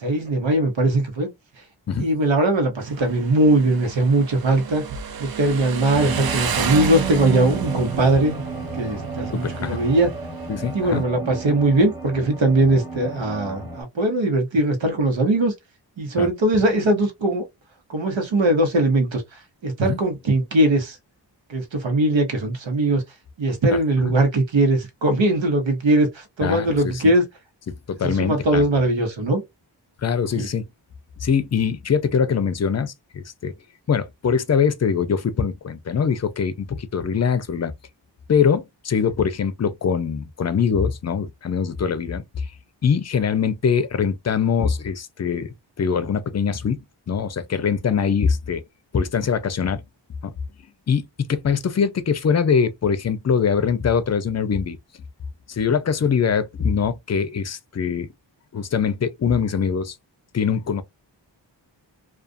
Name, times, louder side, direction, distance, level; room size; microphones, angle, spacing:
voice 1, 0.0-1.3 2.0-4.8 5.2-8.4 8.7-10.1 10.7-15.5 16.0-17.4 17.9-19.2 19.6-21.0 21.5-23.0 23.4-27.2 28.0-29.4 30.3-30.5, right 2 dB, 85° right, 1.1 m, -20 dB
Motorcycle, 2.8-11.0, right 7 dB, 55° right, 0.5 m, -30 dB
sound 1, 5.9-13.8, right 2 dB, 5° right, 1.2 m, -33 dB
voice 2, 9.3-9.8 10.5-11.0 16.2-16.3 19.8-20.0 24.0-24.1 26.4-27.1 27.7-28.6 30.0-30.6 31.2-33.5 33.9-37.7 38.3-42.5 42.8-48.6 48.9-49.8 50.2-50.3 50.9-54.8 55.5-58.1 58.5-60.0 60.3-60.8, left 6 dB, 35° left, 0.5 m, -23 dB
2.4 x 2.4 x 2.5 m
wide cardioid pair, 80°, 44 cm